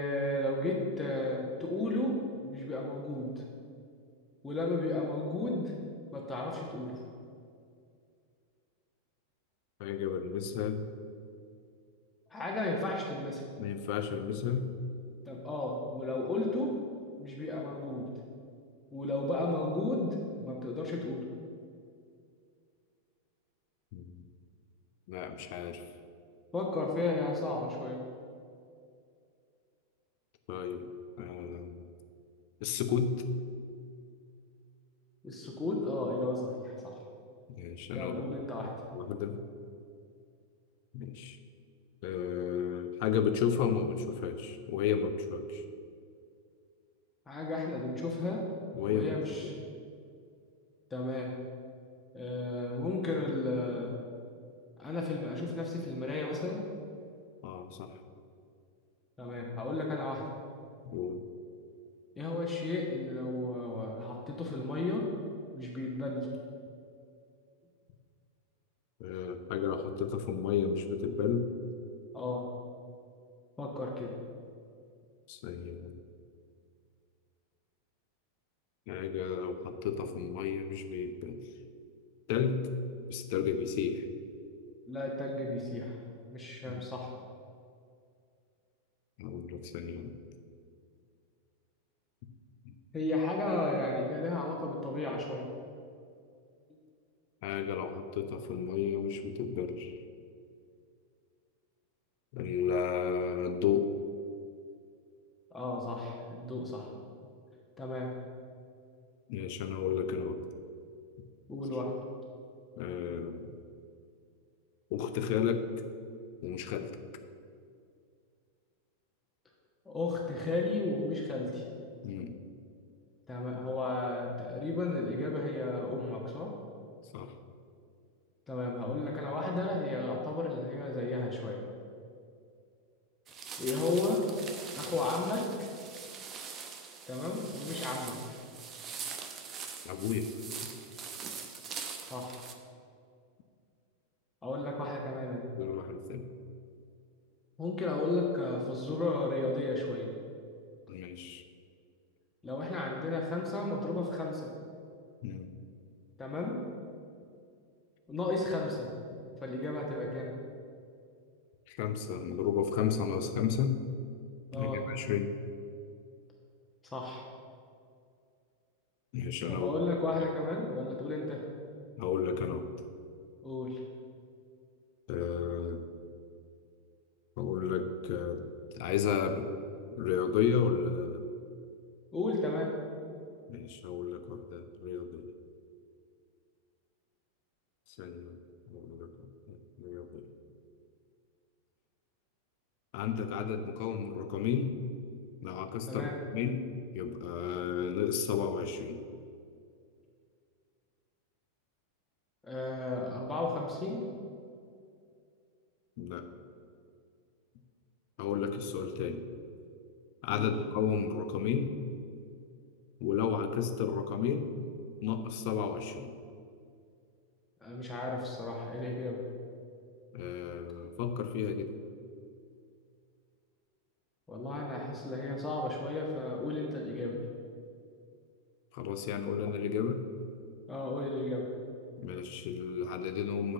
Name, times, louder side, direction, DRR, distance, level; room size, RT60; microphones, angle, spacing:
voice 1, 0.0-2.2 2.4-3.4 4.4-5.7 6.1-7.0 12.3-13.4 15.3-16.7 17.2-18.1 18.9-21.3 26.5-28.0 35.2-36.9 37.9-38.7 47.3-48.4 48.9-49.6 50.9-51.3 52.1-54.0 54.8-56.6 59.2-60.2 62.2-65.0 65.5-66.3 72.1-72.4 73.6-74.1 84.9-86.0 86.3-87.1 92.9-95.5 105.5-106.9 107.8-108.1 111.5-111.9 119.8-121.6 123.3-126.5 128.5-131.6 133.6-134.2 134.7-135.7 137.1-138.2 142.1-142.4 144.4-145.5 147.6-150.1 152.4-154.5 156.2-156.6 158.1-158.9 159.4-160.3 164.5-164.8 166.9-167.2 169.5-171.4 173.4-173.8 182.1-182.7 195.9-196.1 202.4-204.0 210.3-210.5 217.6-219.2 224.3-227.1 230.7-231.5, left 2 dB, 15° left, -2 dB, 1.3 m, -34 dB
voice 2, 9.8-10.8 13.6-14.7 23.9-24.2 25.1-25.9 30.5-30.9 31.2-31.9 32.6-33.2 37.5-38.1 38.6-38.7 38.9-39.4 40.9-41.4 42.0-45.6 48.7-49.5 57.4-57.9 60.8-61.2 69.0-71.5 75.3-76.0 78.9-81.4 82.3-82.7 83.1-84.0 86.6-86.8 89.2-90.1 92.6-92.7 97.4-100.0 102.3-103.9 109.3-110.4 112.8-113.5 114.9-115.7 116.4-116.9 122.0-122.4 127.1-127.3 139.8-140.3 140.6-140.7 145.6-146.3 150.9-151.4 155.2-155.5 159.1-159.2 161.7-163.9 164.5-165.3 169.1-169.7 172.0-172.7 175.1-175.8 177.4-178.4 178.7-179.5 179.9-181.2 183.5-185.3 188.0-188.3 188.7-190.2 192.9-194.8 195.4-196.7 196.9-199.0 206.0-206.3 208.2-209.2 210.2-211.7 213.0-214.5 215.0-216.1 220.1-221.7 228.7-230.1 232.0-233.5, left 7 dB, 50° left, 8 dB, 0.6 m, -33 dB
sound 1, 133.3-142.5, right 6 dB, 30° right, 0.8 m, -43 dB
8.1 x 4.8 x 6.6 m, 2.3 s
figure-of-eight pair, 90°, 0 cm